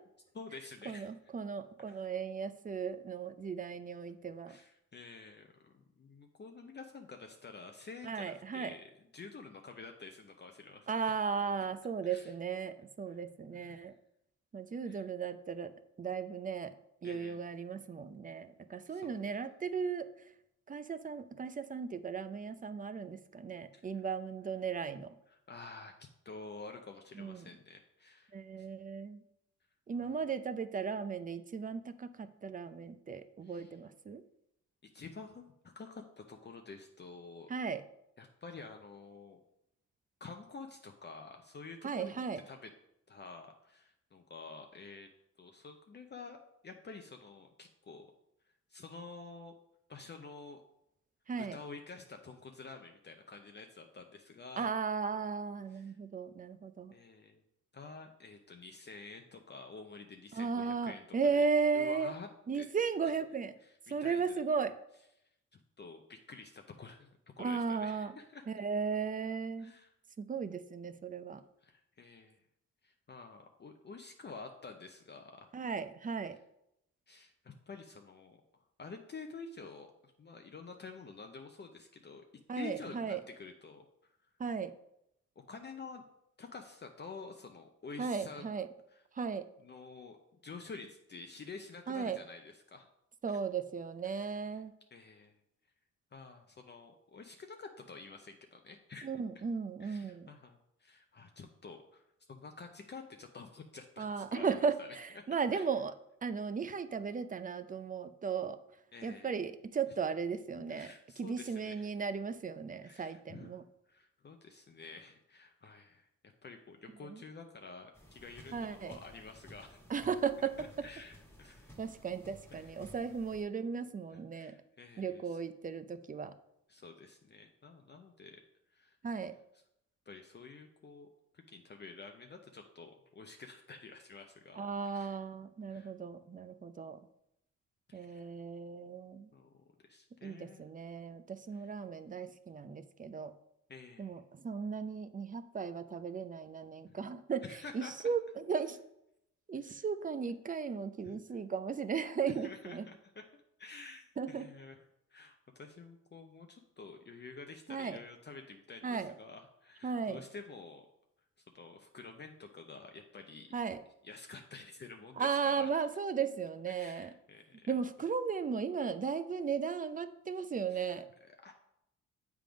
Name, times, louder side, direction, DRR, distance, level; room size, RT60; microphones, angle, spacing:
voice 1, 0.3-1.1 1.9-2.1 4.4-11.2 12.0-12.3 13.1-13.2 13.5-13.8 14.8-15.1 17.0-17.4 18.9-19.4 23.7-24.0 25.3-28.7 30.0-30.2 33.4-33.8 34.9-37.5 38.2-39.4 40.2-42.7 43.1-45.1 45.4-46.4 46.6-48.1 48.7-49.5 49.9-50.6 51.4-54.7 55.7-56.0 56.9-57.4 57.7-61.5 61.7-62.7 63.6-64.4 65.5-68.5 69.6-69.9 71.6-72.4 72.8-75.5 76.3-76.4 77.1-78.4 78.8-79.9 80.2-82.2 82.5-83.9 84.2-84.3 85.4-86.0 86.4-88.5 88.9-89.0 89.6-90.2 90.4-92.9 93.3-93.4 94.0-94.6 94.9-95.4 96.1-99.4 99.8-105.2 105.5-105.7 108.9-109.3 110.7-111.9 112.8-113.6 113.9-116.1 116.4-119.8 120.4-121.7 122.5-122.9 124.1-125.4 126.7-128.4 128.7-129.0 130.1-131.1 131.3-135.2 135.7-135.9 137.9-138.3 139.3-140.6 141.5-141.7 143.7-144.1 146.9-147.0 147.4-147.9 149.6-149.9 151.0-151.1 152.3-154.8 155.1-160.9 161.4-163.5 164.0-165.7 166.7-167.7 170.7-171.5, left 4 dB, 35° left, 4 dB, 0.6 m, -50 dB
voice 2, 0.9-4.6 8.0-8.7 10.9-13.9 14.5-15.7 16.0-16.7 17.0-20.1 20.7-25.1 27.2-27.4 28.3-29.2 29.9-34.2 37.5-37.8 41.8-42.4 51.3-51.6 54.6-56.9 60.3-62.1 62.5-63.5 63.9-64.7 67.4-68.1 68.5-69.7 70.2-71.4 75.5-76.4 82.5-83.2 84.4-84.7 88.0-88.7 89.2-89.4 91.9-92.2 93.2-94.7 99.0-100.3 104.0-105.9 106.2-108.6 109.0-110.9 111.2-113.6 117.1-117.2 118.5-119.0 119.9-120.5 121.8-124.5 125.0-126.3 129.0-129.3 134.6-137.0 137.9-139.3 140.2-143.3 144.0-147.4 147.7-148.2 148.5-148.8 149.5-152.9 154.2-154.5 157.7-158.0 158.8-159.1 159.8-160.2 163.5-163.8 165.2-167.1 167.7-171.1, right 6 dB, 25° right, 11 dB, 0.5 m, -36 dB
sound 1, 117.9-123.4, equal, 5° left, 1.5 m, -56 dB
7.5 x 3.5 x 5.0 m, 0.80 s
cardioid pair, 80°, 30 cm